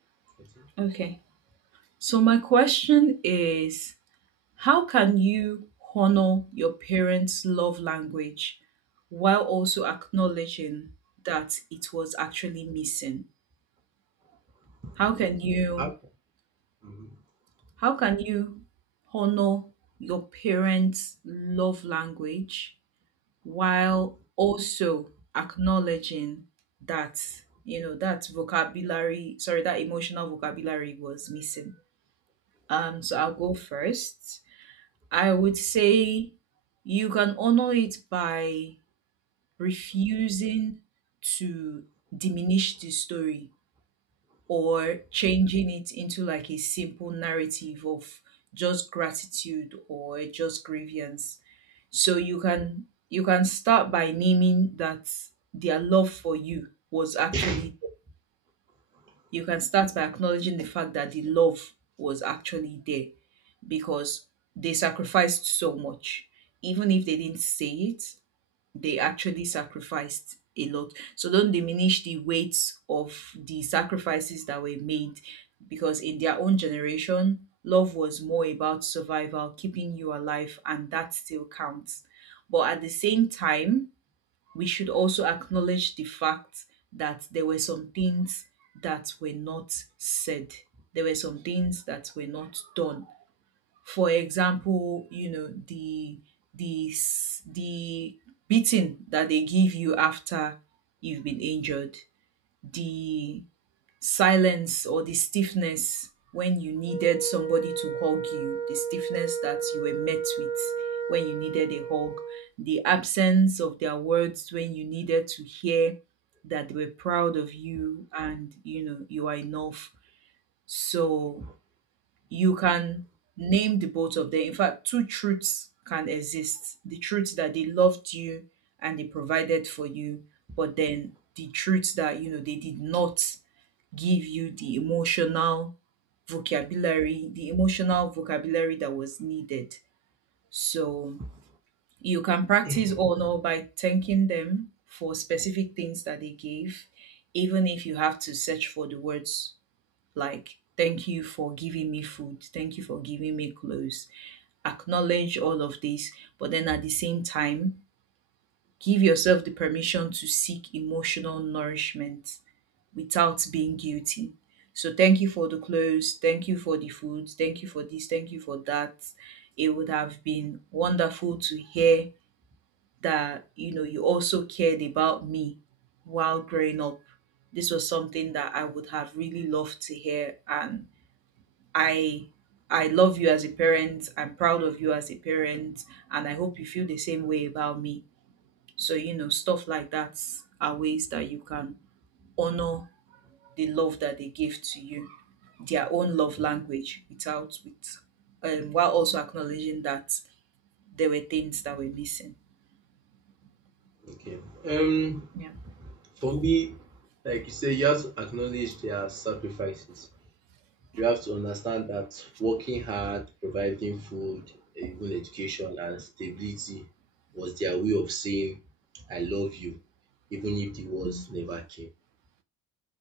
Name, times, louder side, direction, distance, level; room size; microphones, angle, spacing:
voice 1, 0.8-1.2 2.0-3.9 4.6-8.5 9.1-10.9 11.2-13.2 15.0-15.9 17.8-18.6 19.1-19.7 20.0-22.7 23.4-25.1 25.3-26.4 26.9-27.4 27.7-31.7 32.7-34.4 35.1-36.3 36.9-38.7 39.6-40.7 41.2-41.8 42.1-43.5 44.5-48.2 48.5-51.3 51.9-52.8 53.1-55.2 55.5-57.7 59.3-61.7 62.0-63.1 63.6-64.2 64.6-66.2 66.6-68.1 68.7-70.2 70.6-75.4 75.7-81.8 82.2-83.9 84.5-86.4 86.9-88.4 88.8-90.6 90.9-93.0 93.9-96.2 96.5-98.1 98.5-100.6 101.0-102.0 102.7-103.4 104.0-106.1 106.3-110.7 111.1-116.0 116.4-119.9 120.7-121.4 122.3-123.0 123.4-126.6 126.8-128.4 128.8-130.2 130.6-131.1 131.4-133.4 133.9-135.7 136.3-139.7 140.5-141.2 142.0-149.5 150.2-154.4 154.6-157.8 158.8-162.4 162.9-164.3 164.8-168.9 169.2-172.1 173.0-175.5 176.1-176.9 177.5-180.9 181.7-182.2 182.7-188.0 188.8-191.8 192.4-192.9 193.6-195.1 195.6-197.6 197.8-198.0 198.4-200.2 201.0-202.3 205.4-205.5 221.0-221.2, right 7 dB, 60° right, 0.5 m, -27 dB
voice 2, 16.8-17.1 57.3-57.7 142.7-142.9 204.0-206.8 207.2-210.1 211.0-216.8 217.3-218.6 219.1-219.8 220.3-221.9, right 3 dB, 10° right, 0.3 m, -31 dB
Wind instrument woodwind instrument, 106.8-112.5, right 7 dB, 85° right, 0.8 m, -32 dB
2.3 x 2.1 x 2.8 m
figure-of-eight pair, 55°, 50 cm